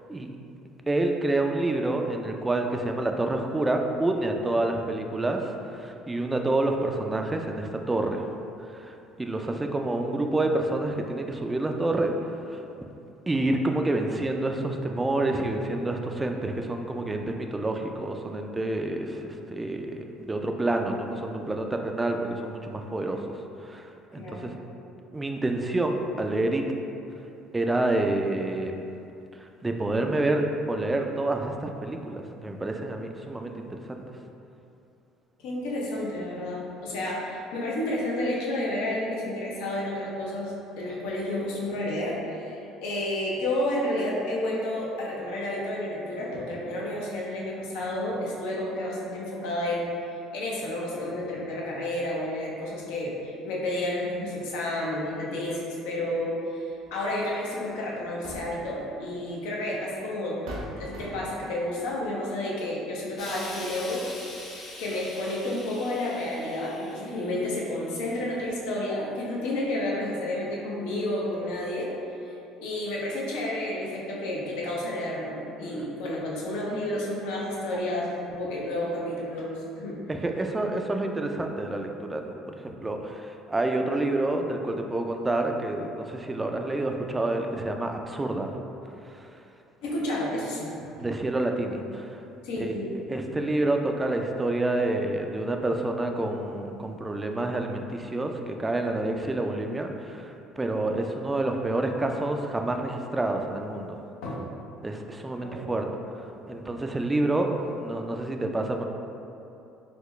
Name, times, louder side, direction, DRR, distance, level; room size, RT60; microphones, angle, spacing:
voice 1, 0.9-8.2 8.7-12.1 12.5-12.6 13.3-24.6 25.1-26.6 27.5-28.8 29.4-34.0 80.1-88.6 89.1-89.3 91.0-92.2 92.6-92.8 93.1-104.0 104.8-105.9 106.5-108.9, right 2 dB, 15° right, 3 dB, 0.3 m, -28 dB
voice 2, 24.2-24.5 35.4-49.9 50.3-60.4 60.8-64.1 64.8-71.9 72.6-80.0 89.8-90.8 92.4-92.9 104.2-104.4 105.4-105.7, left 1 dB, 85° left, -4 dB, 0.7 m, -31 dB
sound 1, 56.8-57.0 58.0-58.8 59.8-59.9 60.5-61.5, right 1 dB, 80° right, 0.5 m, -39 dB
Explosion, 63.2-68.5 69.3-69.4, left 2 dB, 50° left, 1.1 m, -43 dB
3.9 x 2.2 x 3.1 m, 2.8 s
supercardioid pair, 85°, 0 cm